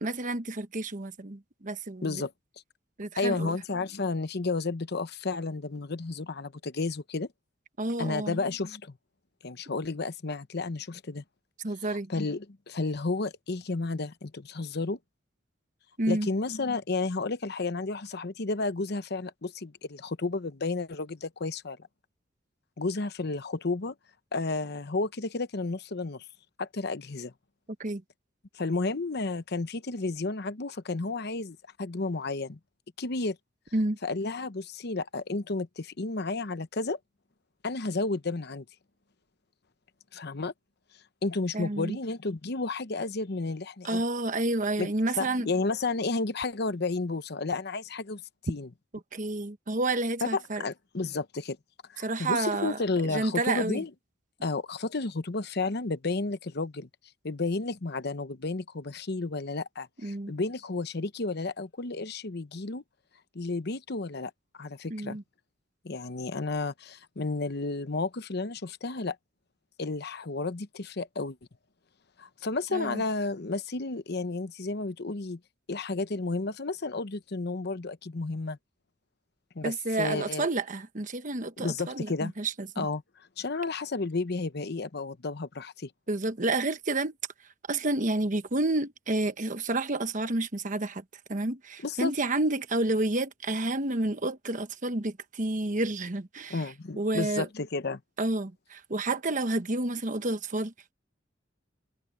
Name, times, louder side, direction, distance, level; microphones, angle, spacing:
voice 1, 0.0-2.2 3.0-3.5 7.8-8.4 11.6-12.1 16.0-16.3 27.8-28.0 33.7-34.0 41.5-42.0 43.8-45.5 49.1-50.6 52.0-52.8 53.0-53.8 60.0-60.3 64.9-65.2 72.7-73.0 79.6-82.9 86.1-87.1 87.7-91.0 91.3-96.6 97.0-97.5 98.2-100.9, right 2 dB, 40° right, 1.2 m, -30 dB
voice 2, 3.2-7.3 8.0-9.0 9.4-11.2 11.9-15.0 16.1-21.8 22.8-23.9 24.3-26.3 26.6-27.3 28.5-32.6 33.0-33.4 34.0-37.0 37.6-38.6 40.1-40.5 41.2-44.0 44.8-44.9 45.2-48.7 50.2-51.6 51.9-53.9 54.4-56.9 57.2-62.8 63.3-64.3 64.6-65.2 65.8-69.2 69.8-71.4 72.2-75.4 75.7-78.6 79.5-80.5 81.6-82.3 82.8-83.0 83.4-85.9 91.8-92.1 96.5-98.0, left 3 dB, 55° left, 0.9 m, -32 dB
head